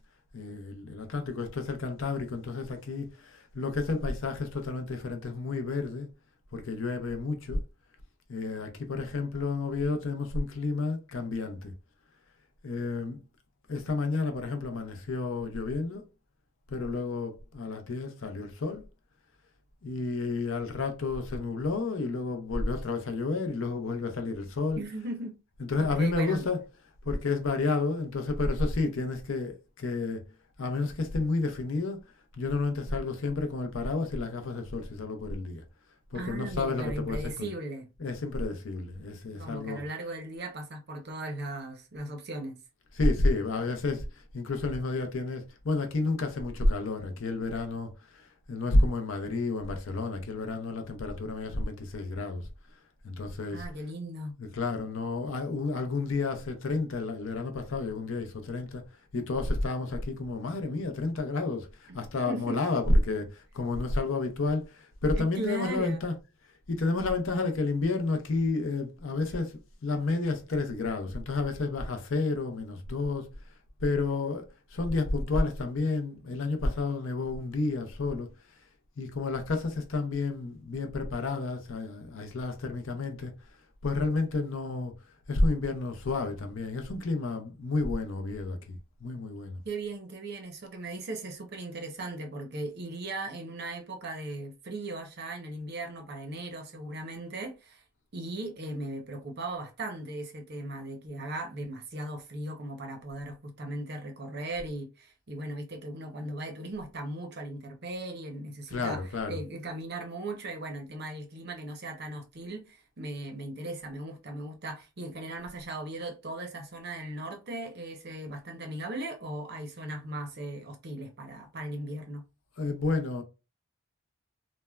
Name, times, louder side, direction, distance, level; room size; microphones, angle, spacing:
voice 1, 0.3-6.1 6.5-7.6 8.3-11.7 12.6-13.2 13.7-16.0 16.7-18.8 19.8-24.8 25.7-26.6 27.0-30.2 30.6-32.0 32.3-35.6 36.1-37.5 38.0-39.8 43.0-44.1 44.3-52.5 53.0-53.7 54.4-58.8 59.1-66.1 66.7-73.3 73.8-78.3 79.0-83.3 83.8-84.9 85.3-89.6 108.7-109.4 122.6-123.2, left 3 dB, 65° left, 0.5 m, -30 dB
voice 2, 24.8-25.4 25.8-26.5 36.1-37.9 39.4-42.6 53.5-54.3 61.9-62.0 62.3-62.6 65.1-66.0 89.6-97.8 98.1-122.2, right 1 dB, 45° right, 0.6 m, -38 dB
3.3 x 2.1 x 2.2 m
head